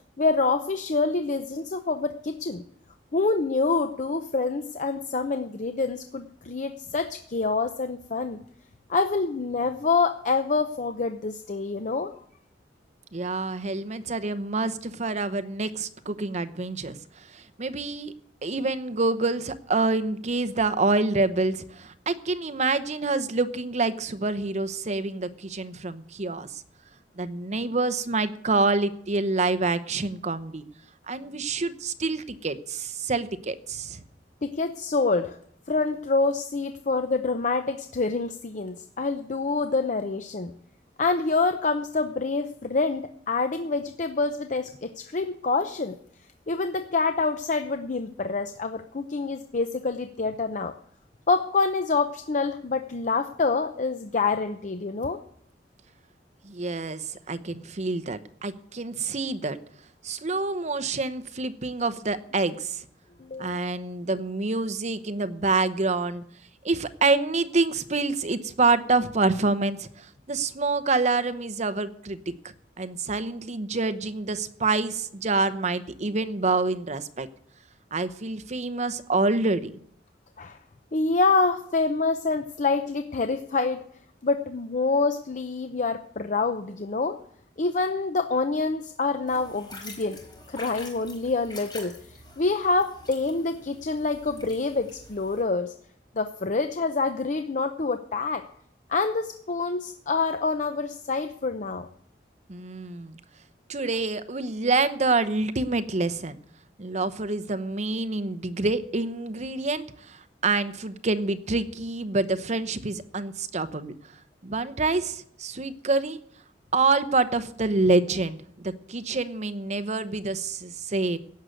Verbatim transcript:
where Rafi surely legends of our kitchen. Who knew two friends and some ingredients could create such chaos and fun? I will never ever forget this day, you know. Yeah, helmets are a must for our next cooking adventures. Maybe even goggles uh, in case the oil rebels. I can imagine us looking like superheroes saving the kitchen from chaos. The neighbors might call it a live action comedy, and we should steal tickets, sell tickets. Tickets sold. Front row seat for the dramatic stirring scenes. I'll do the narration. And here comes the brave friend adding vegetables with ex- extreme caution. Even the cat outside would be impressed. Our cooking is basically theater now. Popcorn is optional, but laughter is guaranteed, you know. Yes, I can feel that. I can see that. Slow motion flipping of the eggs and the music in the background. If anything spills, it's part of performance. The smoke alarm is our critic, and silently judging the spice jar might even bow in respect. I feel famous already. Yeah, famous and slightly terrified, but mostly we are proud, you know. Even the onions are now obedient, crying only a little. We have tamed the kitchen like a brave explorers. The fridge has agreed not to attack, and the spoons are on our side for now. Hmm. Today we learned the ultimate lesson. Laughter is the main integra- ingredient, and food can be tricky, but the friendship is unstoppable. Burnt rice, sweet curry, all part of the legend. The kitchen may never be the s- same.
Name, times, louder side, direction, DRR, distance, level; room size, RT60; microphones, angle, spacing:
voice 1, 0.2-2.6 3.1-8.4 8.9-12.1 34.4-35.4 35.7-40.5 41.0-46.0 46.5-50.7 51.3-55.2 63.2-63.7 80.4-80.6 80.9-83.8 84.2-87.2 87.6-90.2 90.5-92.0 92.4-95.7 96.1-98.4 98.9-101.9, left 3 dB, 45° left, 8 dB, 0.7 m, -26 dB
voice 2, 13.1-18.1 18.4-26.6 27.2-30.6 31.1-34.0 56.4-59.6 60.0-62.8 63.4-66.2 66.6-72.2 72.8-77.3 77.9-79.7 102.5-103.2 103.7-106.4 106.8-113.9 114.4-116.2 116.7-121.2, right 3 dB, 40° right, 11 dB, 0.8 m, -27 dB
sound 1, 89.3-95.4, left 2 dB, 25° left, 4.9 m, -46 dB
16.0 x 6.6 x 9.1 m, 0.66 s
head